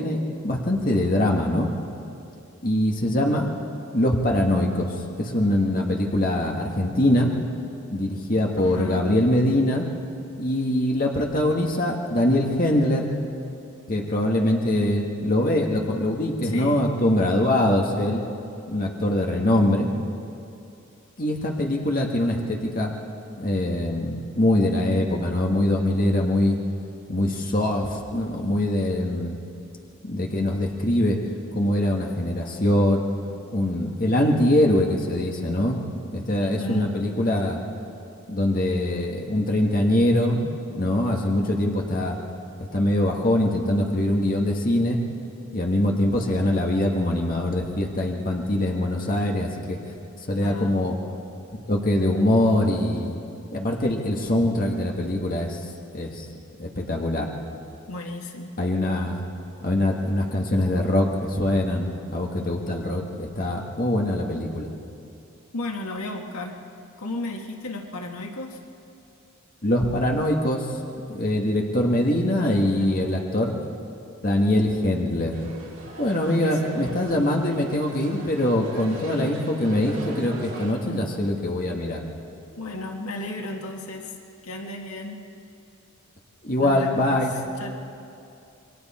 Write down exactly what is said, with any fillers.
tiene bastante de drama, ¿no? Y se llama Los Paranoicos. Es una, una película argentina dirigida por Gabriel Medina y la protagoniza Daniel Hendler, que probablemente lo ve, lo, lo ubiques, sí. ¿no? Actuó en Graduados, él, un actor de renombre. Y esta película tiene una estética eh, muy de la época, ¿no? Muy dos milera, muy, muy soft, ¿no? Muy de, de que nos describe cómo era una generación, un, el antihéroe que se dice, ¿no? Esta es una película donde un treintañero, ¿no? Hace mucho tiempo está, está medio bajón intentando escribir un guión de cine y al mismo tiempo se gana la vida como animador de fiestas infantiles en Buenos Aires, así que eso le da como un toque de humor y, y aparte el, el soundtrack de la película es, es espectacular. Buenísimo. Hay, una, hay una, unas canciones de rock que suenan, a vos que te gusta el rock, está muy buena la película. Bueno, la voy a buscar. ¿Cómo me dijiste, Los Paranoicos? Los Paranoicos, eh, director Medina y el actor Daniel Hendler. Bueno, amiga, me están llamando y me tengo que ir, pero con toda la info que me diste, creo que esta noche ya sé lo que voy a mirar. Bueno, me alegro entonces. Que andes bien. Igual, bye. Chao.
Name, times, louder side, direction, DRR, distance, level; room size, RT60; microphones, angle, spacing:
voice 1, 0.0-1.7 2.6-3.5 3.9-7.3 7.9-9.8 10.4-13.1 13.9-18.2 18.7-19.9 21.2-22.9 23.4-26.6 27.1-29.4 30.0-31.2 31.5-33.0 33.5-35.8 36.1-37.6 38.3-40.4 40.7-42.2 42.6-45.0 45.5-49.8 50.3-50.9 51.7-53.2 53.5-55.6 55.9-56.3 56.6-57.3 58.6-59.2 59.6-64.7 69.6-70.6 71.1-73.5 74.2-75.4 76.0-82.0 86.4-87.3, left 1 dB, 40° left, 0 dB, 1.7 m, -23 dB
voice 2, 8.5-9.1 16.4-16.9 36.4-36.9 50.4-50.8 57.9-58.5 65.5-66.6 67.0-68.6 72.7-73.4 76.2-76.9 80.8-81.1 82.6-84.1 84.4-85.2 86.6-87.3 87.6-87.7, left 1 dB, 90° left, 2 dB, 1.8 m, -34 dB
sound 1, 75.3-80.7, right 1 dB, 60° right, 4.1 m, -39 dB
27.5 x 22.0 x 4.4 m, 2.6 s
head